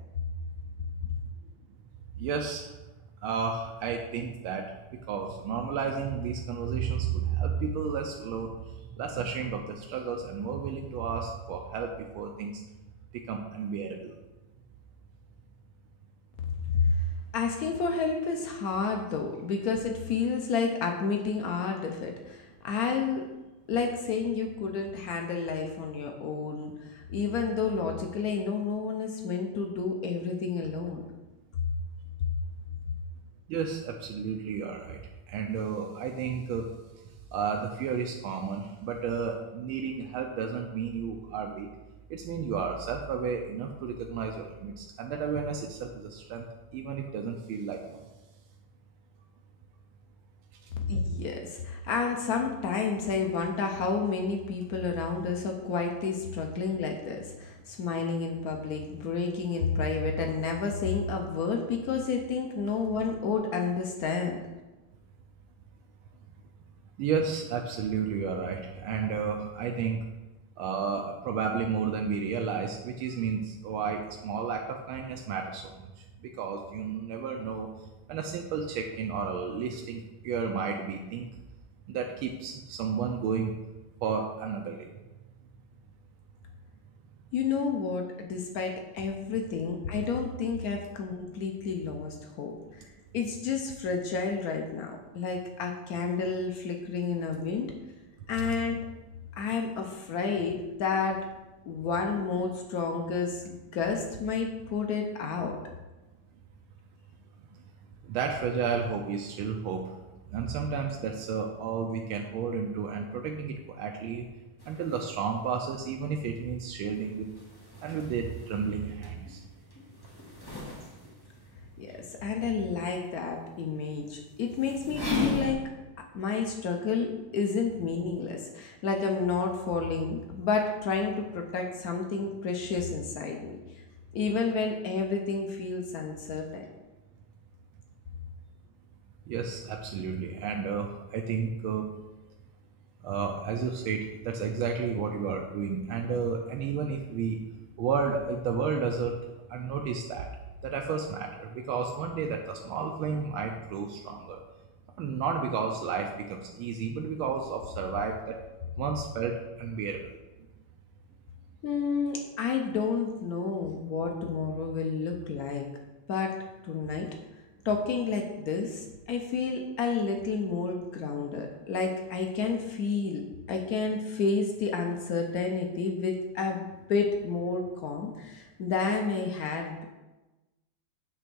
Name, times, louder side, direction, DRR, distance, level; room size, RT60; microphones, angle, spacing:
voice 1, 2.2-2.7 3.2-4.6 5.1-8.6 9.0-12.5 13.1-14.1 33.5-35.0 35.3-36.7 37.3-41.7 42.1-46.4 46.7-48.0 67.0-70.0 70.6-75.8 76.4-77.7 78.1-81.3 81.9-83.5 84.0-84.9 108.1-109.9 110.3-114.2 114.7-117.3 117.8-119.4 139.3-141.9 143.0-147.4 147.8-149.2 149.5-150.3 150.6-154.4 155.0-158.4 158.8-160.1, right 6 dB, 75° right, 3 dB, 1.4 m, -32 dB
voice 2, 16.7-17.0 17.3-23.3 23.7-31.0 50.8-64.4 87.3-92.8 93.1-97.7 98.3-98.9 99.4-101.2 101.7-105.6 121.8-125.6 126.1-133.6 134.1-136.6 161.6-165.7 166.1-166.3 166.6-167.1 167.6-179.9, left 5 dB, 90° left, 3 dB, 0.8 m, -30 dB
sound 1, 114.6-125.5, left 2 dB, 15° left, 0.9 m, -40 dB
8.0 x 3.4 x 6.1 m, 1.1 s
omnidirectional pair, 2.4 m